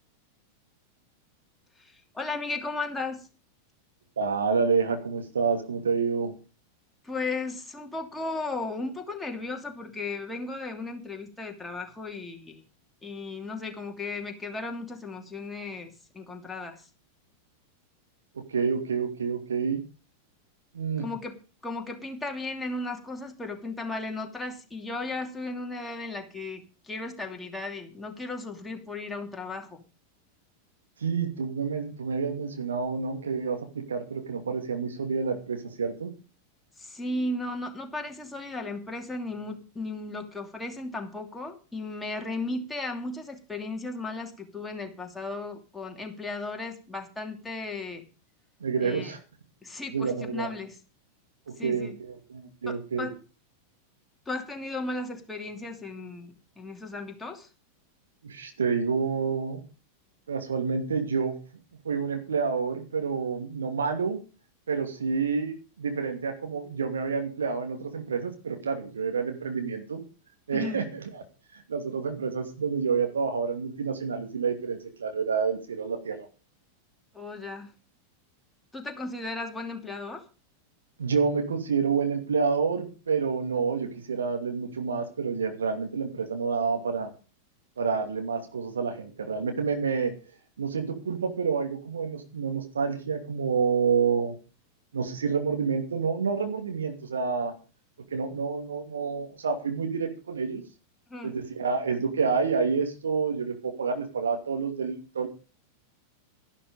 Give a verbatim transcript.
Hola, Miguel, ¿cómo andas? Hola Aleja, ¿cómo estás? ¿Cómo te ha ido? Pues un poco, un poco nerviosa porque vengo de una entrevista de trabajo y, y no sé, como que me quedaron muchas emociones encontradas. Ok, ok, ok, ok. Como Mm, que, como que pinta bien en unas cosas, pero pinta mal en otras. Y yo ya estoy en una edad en la que quiero estabilidad y no quiero sufrir por ir a un trabajo. sí, tú me, tú me habías mencionado, ¿no? Que ibas a aplicar, pero que no parecía muy sólida la empresa, ¿cierto? Sí, no, no, no parece sólida la empresa ni, mu- ni lo que ofrecen tampoco y me remite a muchas experiencias malas que tuve en el pasado con empleadores bastante, Negreros, eh, sí, de llaman ya. cuestionables. Ok, Sí, ok, sí. ok, ok, ¿Tú, ok. tú- tú has tenido malas experiencias en, en esos ámbitos? Ush, te digo, casualmente yo fui un empleador, pero no malo, pero sí diferente a como yo me había empleado en otras empresas, pero claro, yo era el emprendimiento. Eh, Ujú. las otras empresas donde yo había trabajado eran multinacionales y la diferencia, claro, era del cielo a la tierra. Oh, ya. ¿Tú te consideras buen empleador? Yo me considero buen empleador, pero no, yo quisiera darles mucho más, pero ya realmente la empresa no daba para, para darle más cosas a la gente. Realmente me, me no siento culpa, pero algo como de nos- no nostalgia, como, no sé si remordimiento, no, no remordimiento, o sea, porque no, no, no, no, o sea, fui muy directo con ellos. Les Ujú. decía, es lo que hay, hay esto, yo les puedo pagar, les pagaba todos los del, todo,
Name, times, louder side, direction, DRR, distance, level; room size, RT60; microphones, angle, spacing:
voice 1, 1.8-3.3 7.0-12.6 13.0-16.9 21.0-29.8 36.8-48.0 48.8-49.2 49.6-50.8 51.6-51.9 52.7-53.2 54.3-57.5 70.5-70.8 77.1-77.7 78.7-80.3 101.1-101.4, left 3 dB, 10° left, 2 dB, 2.8 m, -35 dB
voice 2, 4.2-6.3 18.3-19.8 20.7-21.0 31.0-36.1 48.6-49.2 49.9-50.5 51.5-53.1 58.2-59.6 60.3-61.4 61.8-64.2 64.7-70.0 70.5-71.2 71.7-76.3 81.0-87.1 87.8-90.1 90.6-94.3 94.9-97.5 98.1-100.6 101.2-105.3, right 5 dB, 70° right, 4 dB, 2.5 m, -28 dB
13.0 x 11.5 x 5.1 m, 0.35 s
figure-of-eight pair, 90°, 0 cm